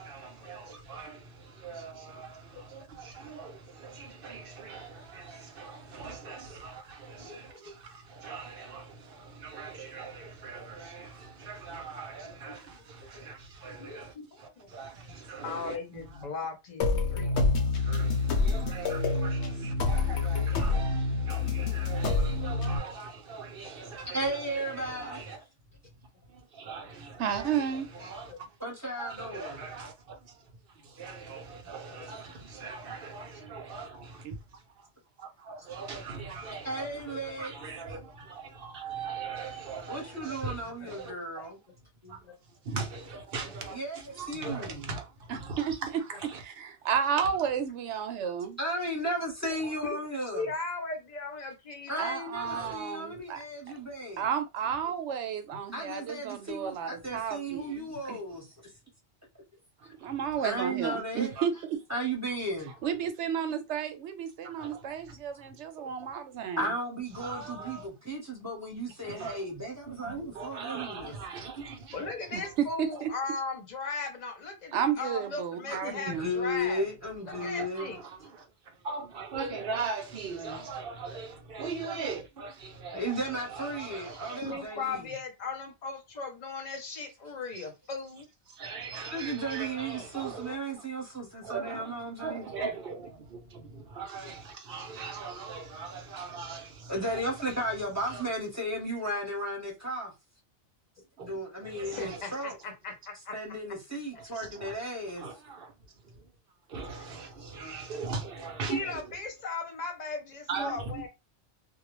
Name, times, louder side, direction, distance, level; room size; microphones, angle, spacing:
voice 1, 0.0-16.5 17.2-25.4 26.0-28.6 28.9-34.9 35.2-41.5 42.1-46.4 47.2-47.3 49.5-49.9 52.3-53.2 53.6-53.9 57.9-58.2 59.8-60.3 61.4-61.5 62.7-62.8 64.4-65.9 67.2-67.9 69.0-69.4 69.8-72.4 77.3-85.0 86.7-86.8 87.5-87.7 88.5-90.8 91.4-97.6 98.1-98.2 101.2-102.5 104.1-104.8 105.0-106.3 106.7-109.2 110.5-111.1, right 4 dB, 60° right, 0.8 m, -41 dB
voice 2, 7.2-7.7 12.4-12.6 13.0-13.1 13.8-14.3 14.6-14.7 15.4-17.3 19.4-19.5 23.6-23.7 28.0-28.4 40.4-40.5 40.8-40.9 42.0-42.3 48.2-48.3 49.8-49.9 50.3-52.0 71.9-76.8 77.4-78.0 84.4-88.2 101.9-103.3 108.7-111.1, left 4 dB, 45° left, 0.8 m, -38 dB
sound 1, 16.8-22.8, left 3 dB, 75° left, 0.9 m, -27 dB
voice 3, 24.1-25.2 28.6-29.6 36.6-37.5 39.9-41.6 43.7-44.0 44.3-44.9 48.2-48.3 48.6-50.5 51.9-54.3 55.7-58.5 59.8-59.9 60.4-61.3 61.9-62.7 66.6-71.1 75.7-77.9 82.9-85.1 89.1-92.5 96.9-100.1 101.2-102.6 103.3-105.3, right 1 dB, 15° right, 0.9 m, -35 dB
voice 4, 27.2-27.9 34.2-34.4 45.3-45.7 46.6-48.6 52.0-53.4 54.2-58.2 59.9-61.8 62.8-66.7 72.3-72.5 72.8-73.1 74.7-76.3, right 8 dB, 90° right, 0.9 m, -32 dB
2.3 x 2.1 x 3.0 m
omnidirectional pair, 1.2 m